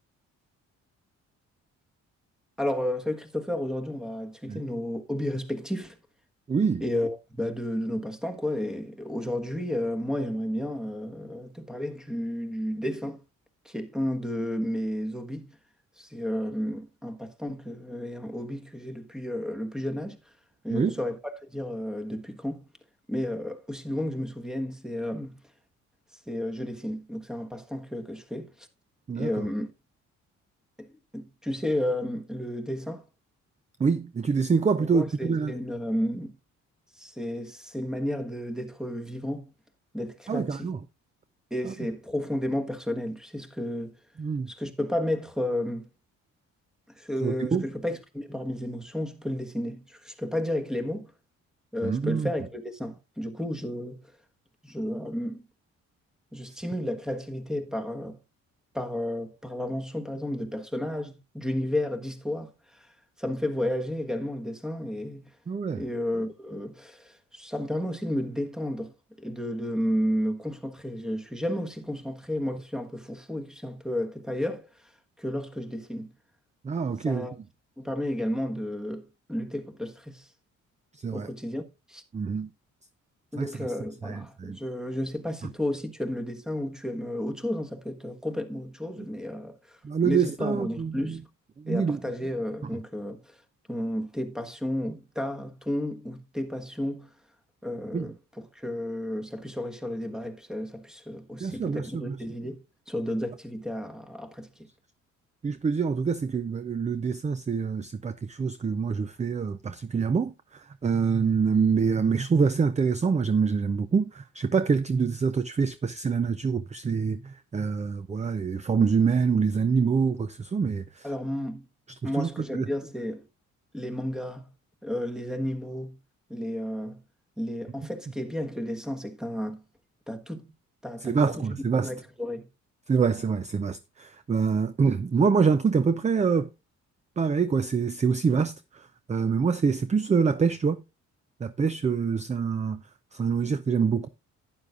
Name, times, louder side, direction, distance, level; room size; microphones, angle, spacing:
voice 1, 2.6-6.0 6.8-13.2 13.6-15.6 16.0-20.2 20.6-22.6 23.1-25.3 26.3-28.7 29.1-29.7 30.8-33.0 34.8-36.4 36.9-39.5 39.9-40.7 41.5-43.9 44.5-45.9 46.9-51.1 51.7-54.0 54.6-55.5 56.3-58.2 58.7-62.9 63.2-65.3 65.7-74.9 75.2-76.1 77.0-77.4 77.8-80.3 81.1-82.0 83.3-91.2 91.7-93.4 93.7-97.1 97.6-98.1 98.5-104.7 121.0-121.6 122.0-123.3 123.7-124.5 124.8-125.9 126.3-127.0 127.4-129.6 130.1-130.5 130.8-132.5, left 1 dB, ahead, 1.3 m, -32 dB
voice 2, 6.5-6.8 20.7-21.0 29.1-29.5 33.8-35.5 40.3-40.8 41.6-41.7 44.2-44.5 47.2-47.7 51.8-52.3 65.5-65.8 76.6-77.3 80.9-81.3 82.1-82.5 83.4-83.6 84.0-84.6 89.0-89.1 89.8-91.2 91.6-92.0 97.9-98.1 101.4-102.2 105.4-121.1 122.0-122.7 131.0-131.9 132.9-136.5 137.2-140.8 141.4-142.8 143.1-144.1, right 5 dB, 25° right, 0.5 m, -26 dB
11.5 x 9.4 x 2.5 m
cardioid pair, 90°, 30 cm